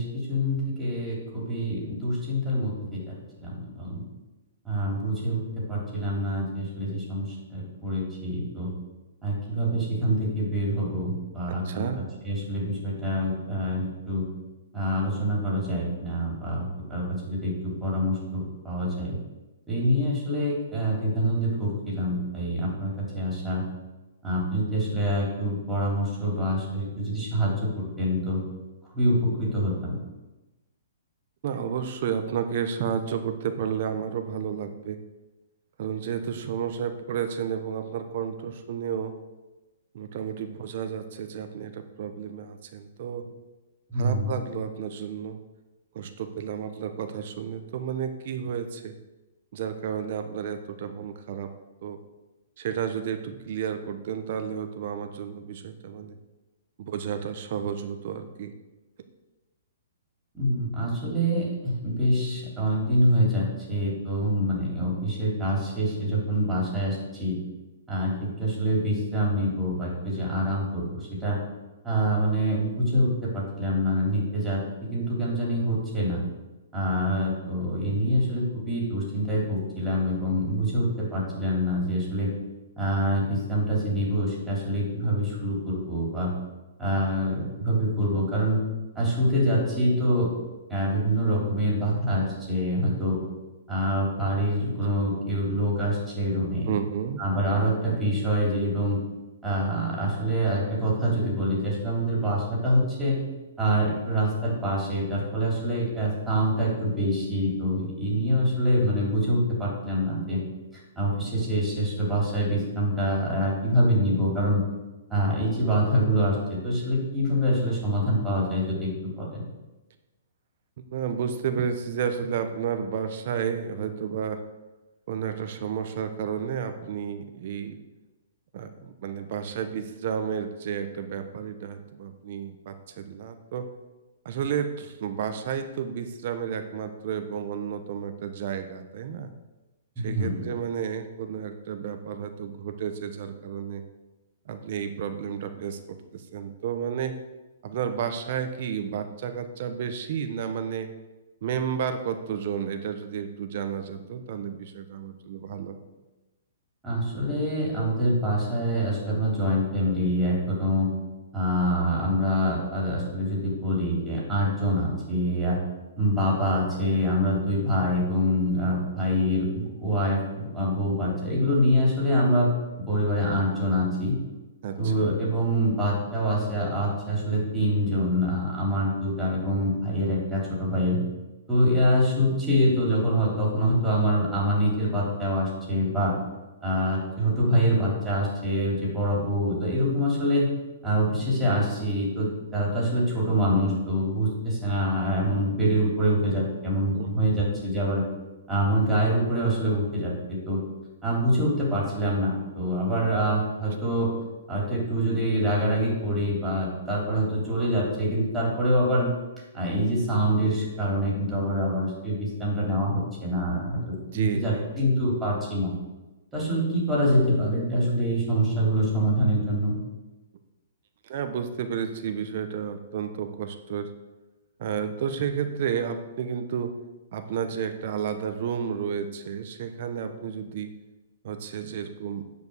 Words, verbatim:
কিছুদিন থেকে খুবই দুশ্চিন্তার মধ্যে দিয়ে যাচ্ছিলাম এবং আ বুঝে উঠতে পারছিলাম না যে আসলে যে সমস্যাটায় পড়েছি তো আ কিভাবে সেখান থেকে বের হবো বা আচ্ছা, কারো কাছে আসলে বিষয়টা আ একটু আ আলোচনা করা যায় কিনা বা কারো কাছে যদি একটু পরামর্শ পাওয়া যায়। তো এই নিয়ে আসলে আ দ্বিধাদ্বন্দ্বে ভুগছিলাম। তাই আপনার কাছে আসা। আপনি যদি আসলে আ একটু পরামর্শ বা আসলে একটু যদি সাহায্য করতেন তো খুবই উপকৃত হতাম। না অবশ্যই আপনাকে সাহায্য করতে পারলে আমারও ভালো লাগবে। কারণ যেহেতু সমস্যায় পড়েছেন এবং আপনার কণ্ঠ শুনেও মোটামুটি বোঝা যাচ্ছে যে আপনি একটা প্রবলেমে আছেন। তো খারাপ হুম। লাগলো আপনার জন্য। কষ্ট পেলাম আপনার কথা শুনে। তো মানে কি হয়েছে? যার কারণে আপনার এতটা মন খারাপ? তো সেটা যদি একটু ক্লিয়ার করতেন তাহলে হয়তোবা আমার জন্য বিষয়টা মানে বোঝাটা সহজ হতো আরকি। উম আসলে বেশ অনেকদিন হয়ে যাচ্ছে। তো মানে অফিসের কাজ শেষে যখন বাসায় আসছি, আ একটু আসলে বিশ্রাম নিবো বা একটু যে আরাম করবো সেটা আ মানে বুঝে উঠতে পারছিলাম না। নিতে যাচ্ছি কিন্তু কেন জানি হচ্ছে না। আ তো এ নিয়ে আসলে খুবই দুশ্চিন্তায় ভুগছিলাম এবং বুঝে উঠতে পারছিলাম না যে আসলে আ বিশ্রামটা যে নিবো সেটা আসলে কিভাবে শুরু করবো বা আ কিভাবে করবো? কারণ আ শুতে যাচ্ছি তো আ বিভিন্ন রকমের বাধা আসছে। হয়তো আ বাড়ির কোনো কেউ লোক আসছে রুমে। হুম, হুম। আবার আরো একটা বিষয় যে এবং আ আসলে আরেকটা কথা যদি বলি যে আসলে আমাদের বাসাটা হচ্ছে আ একটু রাস্তার পাশে। তার ফলে আসলে আ সাউন্ডটা একটু বেশি। তো এ নিয়েও আসলে মানে বুঝে উঠতে পারছিলাম না যে আ অফিস শেষে এসে আসলে বাসায় বিশ্রামটা আ কিভাবে নিবো? কারণ আ এই যে বাধাগুলো আসছে তো আসলে কিভাবে আসলে সমাধান পাওয়া যায় যদি একটু বলেন? না বুঝতে পেরেছি যে আসলে আপনার বাসায় হয়তোবা কোনো একটা সমস্যার কারণে আপনি এই আ মানে বাসায় বিশ্রামের যে একটা ব্যাপার এটা হয়তোবা আপনি পাচ্ছেন না। তো আসলে বাসাই তো বিশ্রামের একমাত্র এবং অন্যতম একটা জায়গা, তাই না? হুম, সেক্ষেত্রে মানে কোনো একটা ব্যাপার হয়তো ঘটেছে যার কারণে আপনি এই প্রবলেমটা ফেস করতেছেন। তো মানে আপনার বাসায় কি বাচ্চা-কাচ্চা বেশি? না মানে মেম্বার কতজন? এটা যদি একটু জানা যেত তাহলে বিষয়টা আমার জন্য ভালো হতো। আসলে আমাদের বাসায় আসলে আমরা জয়েন্ট ফ্যামিলি এখনো আ আমরা আ আসলে যদি বলি যে আট জন আছি। আ বাবা আছে, আমরা দুই ভাই এবং আ ভাইয়ের ওয়াইফ, আ বউ-বাচ্চা এগুলো নিয়ে আসলে আমরা পরিবারে আট জন আছি। তো আচ্ছা। এবং বাচ্চাও আছে আছে আসলে তিন জন। আ আমার দুই টা এবং ভাইয়ের এক টা, ছোট ভাইয়ের। তো ইয়া শুচ্ছি তো যখন হয় তখন হয়তো আমার আমার নিজের বাচ্চাও আসছে বা আ ছোট ভাইয়ের বাচ্চা আসছে, যে বড় বউ। তো এরকম আসলে আ অফিস শেষে আসছি। তো তারা তো আসলে ছোট মানুষ। তো বুঝতেছে না এমন বেডের উপরে উঠে যাচ্ছে। এমন হুম, হয়ে যাচ্ছে যে আবার আমার গায়ের উপরেও আসলে উঠে যাচ্ছে। তো আ বুঝে উঠতে পারছিলাম না। তো আবার আ হয়তো হয়তো একটু যদি রাগারাগি করি বা তারপরে হয়তো চলে যাচ্ছে। কিন্তু তারপরেও আবার আ এই যে সাউন্ড এর স কারণে কিন্তু আবার, আবার সেই বিশ্রামটা নেওয়া হচ্ছে না। হয়তো জি, নিতে জি। যাচ্ছি কিন্তু পারছি না। তো আসলে কি করা যেতে পারে যে আসলে এই সমস্যাগুলো সমাধানের জন্য? হ্যাঁ, বুঝতে পেরেছি বিষয়টা অত্যন্ত কষ্টের। আ তো সেক্ষেত্রে আপনি কিন্তু আপনার যে একটা আলাদা রুম রয়েছে সেখানে আপনি যদি হচ্ছে যে এরকম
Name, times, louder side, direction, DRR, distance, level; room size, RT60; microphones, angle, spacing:
voice 1, 0.0-3.1 3.4-4.0 4.7-8.7 9.2-11.9 12.2-14.2 14.7-19.2 19.7-23.6 24.2-28.4 28.9-30.0 43.9-44.3 60.3-67.4 67.9-71.4 71.8-76.2 76.7-82.3 82.8-86.3 86.8-88.6 89.0-90.3 90.7-93.2 93.7-96.7 97.2-99.0 99.4-103.2 103.6-110.4 111.0-114.6 115.1-116.4 116.6-119.4 140.0-140.4 156.8-160.9 161.3-165.6 166.0-172.6 172.9-174.2 174.8-181.0 181.5-186.2 186.6-190.5 190.8-198.0 198.5-200.6 201.0-204.1 204.5-209.1 209.5-215.7 216.3-219.8, equal, 10° right, -4 dB, 3.5 m, -25 dB
voice 2, 11.5-12.0 31.4-35.0 35.8-39.1 39.9-43.3 43.9-45.4 45.9-49.0 49.5-51.5 51.8-52.0 52.6-56.2 56.8-58.5 94.8-94.9 96.7-97.2 120.9-124.4 125.1-127.8 128.5-133.7 134.2-139.3 140.0-143.8 144.5-147.1 147.6-150.9 151.4-155.8 174.6-175.1 196.9-197.1 214.0-214.7 221.0-223.9 224.6-226.7 227.1-230.7 231.2-232.2, right 8 dB, 50° right, 8 dB, 0.9 m, -31 dB
9.2 x 5.3 x 8.1 m, 1.1 s
hypercardioid pair, 155°, 0 cm